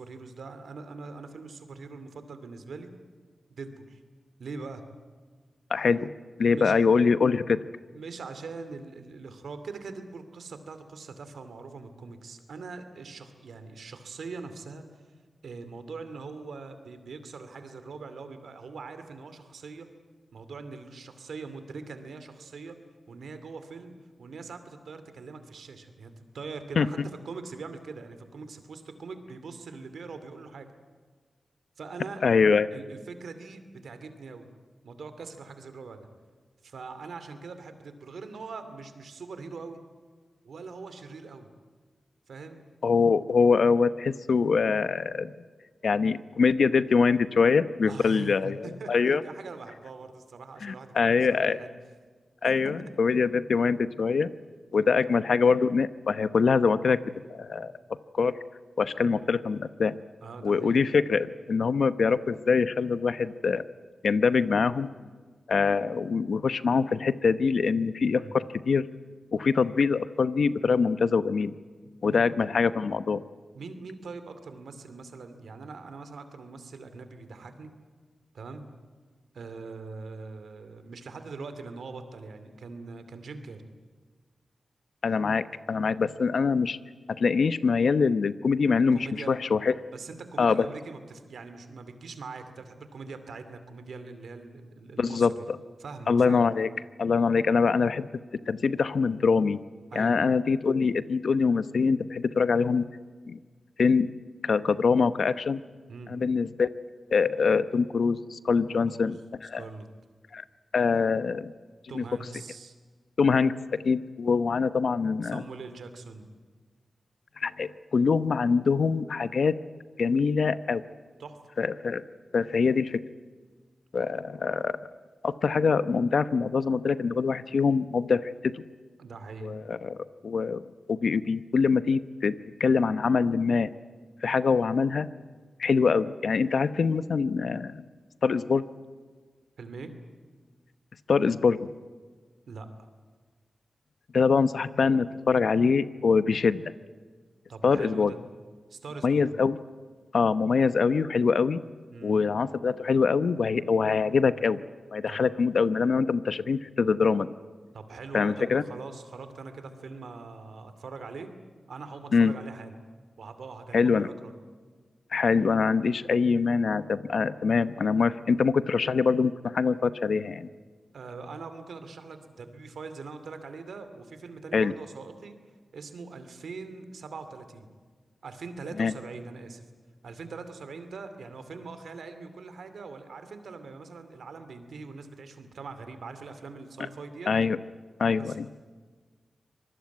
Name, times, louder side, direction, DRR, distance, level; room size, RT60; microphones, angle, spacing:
voice 1, 0.0-2.9 3.5-4.0 4.4-4.8 5.9-6.0 6.5-6.7 7.9-14.8 15.4-19.9 20.3-22.8 23.1-23.9 24.2-27.0 27.2-30.7 31.8-32.2 32.7-34.5 34.8-36.1 36.6-39.8 40.4-41.5 42.3-42.6 47.8-51.7 52.4-52.9 60.2-60.8 68.1-68.4 72.1-72.4 73.5-77.7 78.3-78.7 79.3-83.6 88.9-89.4 89.9-95.4 95.8-96.5 99.9-100.2 105.9-106.2 108.7-109.2 109.5-109.9 111.9-112.8 115.2-116.2 121.2-121.4 129.0-129.6 139.6-139.9 142.5-142.9 147.5-148.2 148.7-149.3 151.9-152.2 155.1-155.2 157.7-161.3 161.7-162.8 163.2-164.3 170.9-175.3 175.7-177.7 178.2-179.6 180.0-187.3 188.1-188.4, right 4 dB, 85° right, 10 dB, 2.5 m, -42 dB
voice 2, 5.7-6.1 6.4-7.6 26.8-26.9 32.2-32.7 42.8-45.3 45.8-49.2 50.6-51.6 52.4-54.3 54.7-57.7 58.1-58.4 58.8-60.0 60.4-63.6 64.0-64.9 65.5-68.9 69.3-71.5 72.0-73.2 85.0-86.8 87.1-89.7 90.4-90.7 95.0-95.6 96.1-96.7 97.0-98.1 98.5-99.6 99.9-102.9 103.3-103.4 103.8-104.1 104.4-105.6 106.1-106.7 107.1-109.6 110.3-110.4 110.7-111.5 111.9-112.0 113.2-115.4 117.4-119.5 120.0-120.8 121.6-122.0 122.3-123.0 123.9-124.8 125.2-128.6 129.4-130.6 130.9-132.3 132.6-133.7 134.2-135.1 135.6-137.8 138.2-138.6 141.1-141.7 144.1-146.6 147.6-148.1 149.0-149.6 150.1-151.6 152.0-154.6 154.9-157.3 158.1-158.6 162.1-162.3 163.7-164.1 165.1-170.5 174.5-174.7 178.8-178.9 187.3-187.6 188.0-188.5, left 5 dB, 75° left, 14 dB, 0.9 m, -24 dB
25.5 x 20.5 x 9.5 m, 1.4 s
cardioid pair, 45°, 0 cm